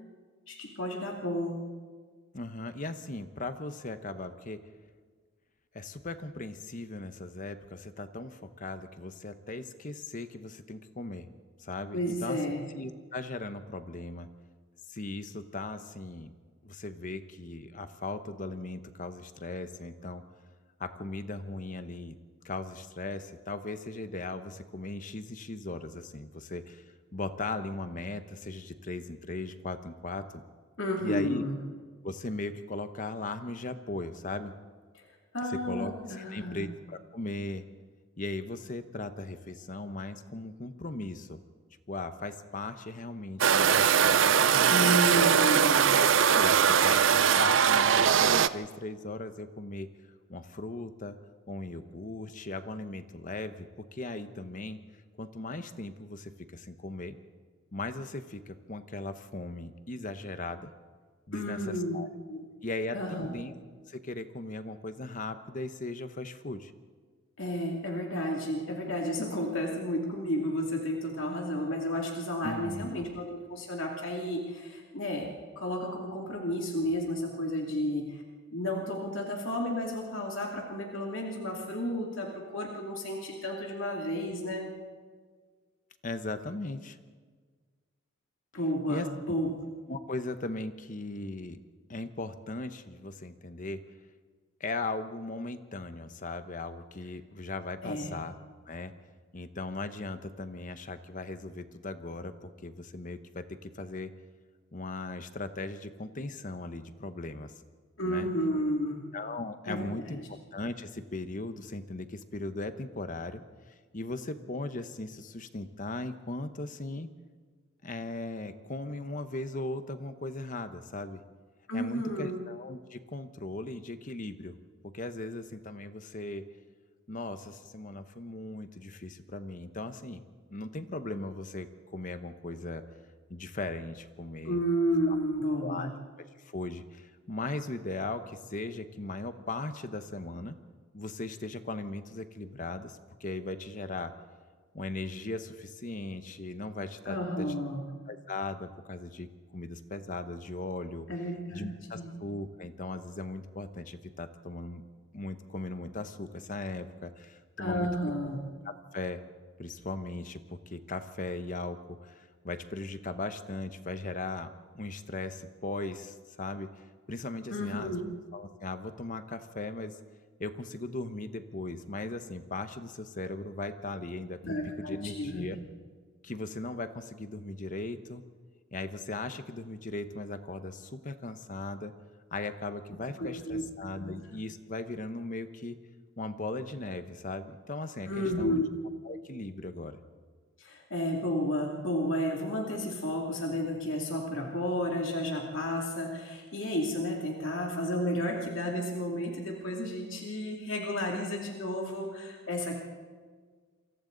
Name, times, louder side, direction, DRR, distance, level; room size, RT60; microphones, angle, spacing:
voice 1, 0.5-1.6 11.9-12.6 30.8-31.5 35.3-36.7 44.7-45.9 61.3-62.0 62.3-62.4 62.9-63.3 67.4-75.3 75.6-78.2 78.5-84.7 88.5-89.5 97.8-98.1 108.0-109.0 109.7-110.3 121.7-122.4 134.4-135.9 147.0-147.9 151.1-151.6 151.9-152.1 157.6-158.4 167.5-168.0 174.4-175.4 183.2-183.6 184.0-184.1 188.1-188.7 190.6-202.7, equal, 70° left, -1 dB, 2.7 m, -32 dB
voice 2, 2.3-4.6 5.7-11.3 11.6-12.4 12.7-14.3 14.9-16.3 16.6-20.2 20.8-22.2 22.4-26.8 27.1-30.4 31.0-31.4 32.0-34.5 35.5-37.6 38.2-41.4 41.9-45.3 46.0-46.1 46.3-49.9 50.3-51.2 51.5-53.7 53.9-54.8 55.2-57.2 57.7-60.7 61.3-62.1 62.6-63.5 63.9-66.7 72.4-72.9 86.0-87.0 88.9-89.1 89.9-91.6 91.9-93.8 94.6-98.4 98.7-98.9 99.3-104.1 104.7-107.5 108.0-108.3 109.1-113.4 113.9-117.1 117.8-121.2 121.7-124.6 124.8-126.5 127.1-130.2 130.5-132.8 133.3-134.6 135.1-135.2 135.6-135.9 136.4-140.6 140.9-144.1 144.7-147.4 148.1-151.1 151.5-154.8 155.1-157.9 158.6-159.2 159.6-164.5 164.7-166.7 167.1-167.9 168.3-169.9 170.4-175.6 176.2-178.2 178.7-181.9 182.3-185.8 186.2-188.6 189.0-190.0, left 2 dB, 40° left, 10 dB, 1.0 m, -38 dB
sound 1, 43.4-48.5, right 7 dB, 65° right, 0.5 m, -21 dB
28.5 x 24.0 x 4.0 m, 1.5 s
head